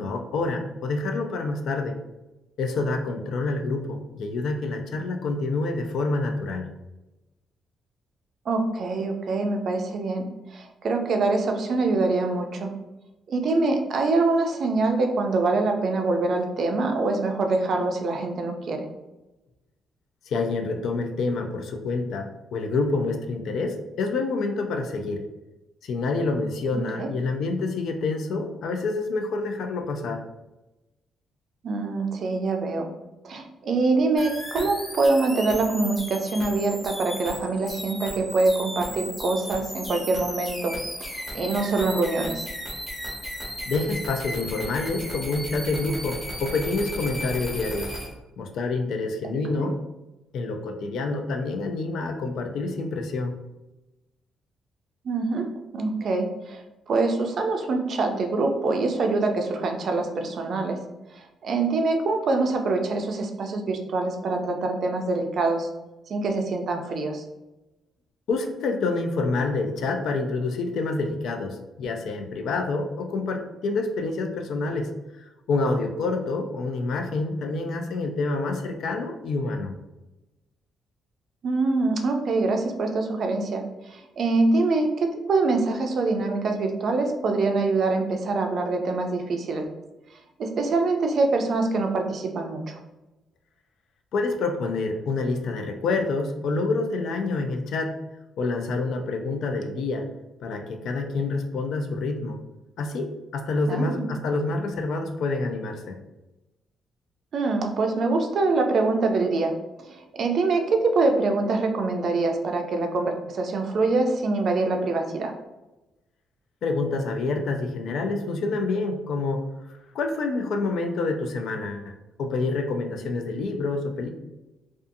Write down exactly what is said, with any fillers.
ahora o dejarlo para más tarde. Eso da control al grupo y ayuda a que la charla continúe de forma natural. Ok, ok, me parece bien. Creo que dar esa opción ayudaría mucho. Y dime, ¿hay alguna señal de cuando vale la pena volver al tema o es mejor dejarlo si la gente no quiere? Si alguien retoma el tema por su cuenta o el grupo muestra interés, es buen momento para seguir. Si nadie lo Ok. menciona y el ambiente sigue tenso, a veces es mejor dejarlo pasar. Mm, sí, ya veo. Y dime, ¿cómo puedo mantener la comunicación abierta para que la familia sienta que puede compartir cosas en cualquier momento y no solo en reuniones? Deja espacios informales como un chat de grupo o pequeños comentarios diarios. Mostrar interés genuino en lo cotidiano también anima a compartir sin presión. Ujú, ok, pues usamos un chat de grupo y eso ayuda a que surjan charlas personales. Eh, dime, ¿cómo podemos aprovechar esos espacios virtuales para tratar temas delicados sin que se sientan fríos? Usa el tono informal del chat para introducir temas delicados, ya sea en privado o compartiendo experiencias personales. Un audio corto o una imagen también hacen el tema más cercano y humano. Mm, ok, gracias por esta sugerencia. Eh, dime, ¿qué tipo de mensajes o dinámicas virtuales podrían ayudar a empezar a hablar de temas difíciles, especialmente si hay personas que no participan mucho? Puedes proponer una lista de recuerdos o logros del año en el chat o lanzar una pregunta del día para que cada quien responda a su ritmo. Así, hasta los demás, Ah. hasta los más reservados pueden animarse. Mm, pues me gusta la pregunta del día. Eh, dime, ¿qué tipo de preguntas recomendarías para que la conversación fluya sin invadir la privacidad? Preguntas abiertas y generales funcionan bien, como ¿cuál fue el mejor momento de tu semana? O pedir recomendaciones de libros o películas.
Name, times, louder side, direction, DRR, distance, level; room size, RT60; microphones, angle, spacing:
voice 1, 0.0-2.0 2.6-6.7 20.3-25.2 25.8-30.2 43.6-47.9 48.4-49.8 50.3-53.3 68.3-74.9 75.2-79.7 94.1-97.9 98.4-100.1 100.4-102.4 102.8-106.0 116.6-119.4 119.9-121.9 122.2-124.1, left 3 dB, 70° left, 5 dB, 0.4 m, -27 dB
voice 2, 8.5-10.3 10.5-12.7 13.3-18.9 26.9-27.1 31.6-32.9 33.2-40.7 41.0-42.5 49.6-49.7 55.0-55.5 55.7-56.6 56.9-60.8 61.1-65.7 66.1-67.2 81.4-83.6 83.9-89.6 90.4-92.8 103.7-104.1 107.3-109.5 109.8-115.3, right 3 dB, 50° right, 4 dB, 0.4 m, -24 dB
sound 1, 34.2-48.1, equal, 15° left, 1.0 m, -35 dB
2.5 x 2.3 x 2.5 m, 1.0 s
cardioid pair, 150°, 0 cm